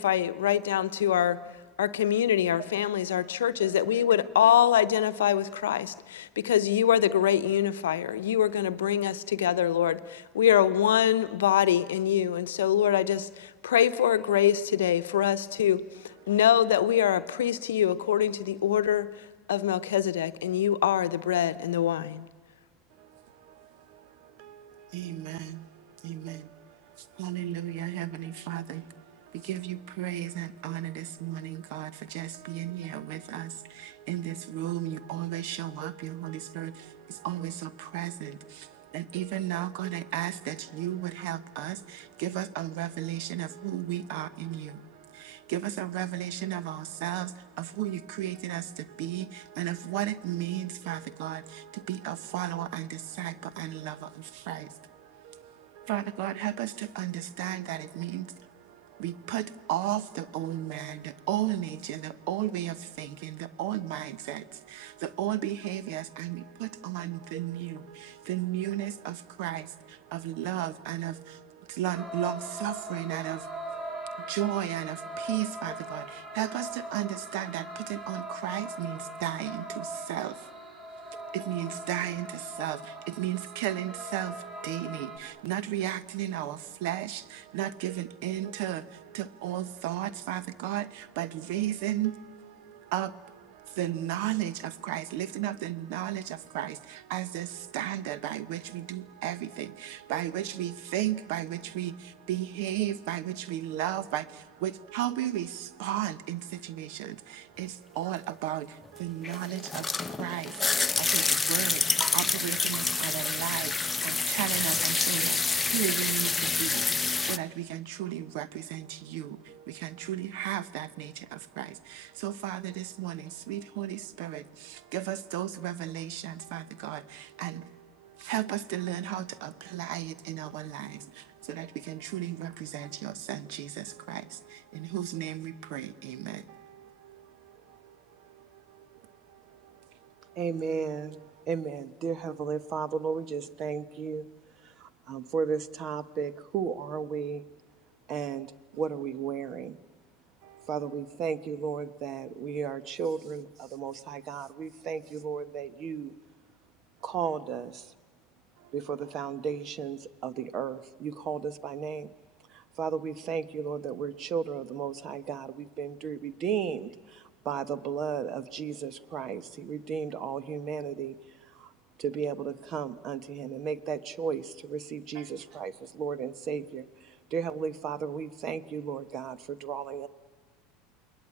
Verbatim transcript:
I right down to our, our community, our families, our churches, that we would all identify with Christ, because you are the great unifier. You are going to bring us together, Lord. We are one body in you. And so, Lord, I just pray for a grace today for us to know that we are a priest to you according to the order of Melchizedek, and you are the bread and the wine. Amen. Amen. Hallelujah. Heavenly Father, we give you praise and honor this morning, God, for just being here with us in this room. You always show up. Your Holy Spirit is always so present. And even now, God, I ask that you would help us, give us a revelation of who we are in you. Give us a revelation of ourselves, of who you created us to be, and of what it means, Father God, to be a follower and disciple and lover of Christ. Father God, help us to understand that it means we put off the old man, the old nature, the old way of thinking, the old mindsets, the old behaviors, and we put on the new, the newness of Christ, of love and of long, long suffering and of joy and of peace, Father God. Help us to understand that putting on Christ means dying to self. It means dying to self. It means killing self daily, not reacting in our flesh, not giving in to, to all thoughts, Father God, but raising up the knowledge of Christ, lifting up the knowledge of Christ as the standard by which we do everything, by which we think, by which we behave, by which we love, by which how we respond in situations. It's all about the knowledge of Christ, of his word, operating in our lives, and telling us and showing us who we need to be, so that we can truly represent you. We can truly have that nature of Christ. So, Father, this morning, sweet Holy Spirit, give us those revelations, Father God, and help us to learn how to apply it in our lives, so that we can truly represent your Son, Jesus Christ, in whose name we pray. Amen. Amen. Amen. Dear Heavenly Father, Lord, we just thank you um, for this topic. Who are we and what are we wearing? Father, we thank you, Lord, that we are children of the Most High God. We thank you, Lord, that you called us before the foundations of the earth. You called us by name. Father, we thank you, Lord, that we're children of the Most High God. We've been redeemed by the blood of Jesus Christ. He redeemed all humanity to be able to come unto him and make that choice to receive Jesus Christ as Lord and Savior. Dear Heavenly Father, we thank you, Lord God, for drawing us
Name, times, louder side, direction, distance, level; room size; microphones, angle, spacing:
voice 1, 0.0-1.4 1.8-15.8 16.3-19.1 19.5-22.3, left 10 dB, 85° left, 0.7 m, -24 dB
voice 2, 2.6-3.3 3.6-4.2 8.8-9.0 16.2-16.4 22.9-140.4 140.6-141.5 142.3-142.4 150.4-150.7 158.6-158.7 175.1-175.4, right 13 dB, 65° right, 1.0 m, -35 dB
sound 1, 71.9-85.2, right 1 dB, 15° right, 6.4 m, -41 dB
sound 2, 109.2-117.4, left 4 dB, 15° left, 0.8 m, -27 dB
voice 3, 140.4-141.2 141.5-144.3 144.6-147.4 148.1-149.8 150.7-156.1 157.0-157.9 158.7-162.1 162.5-171.2 171.4-171.7 172.0-180.1, right 6 dB, 45° right, 1.2 m, -34 dB
28.5 x 21.0 x 8.6 m
hypercardioid pair, 95°, 0 cm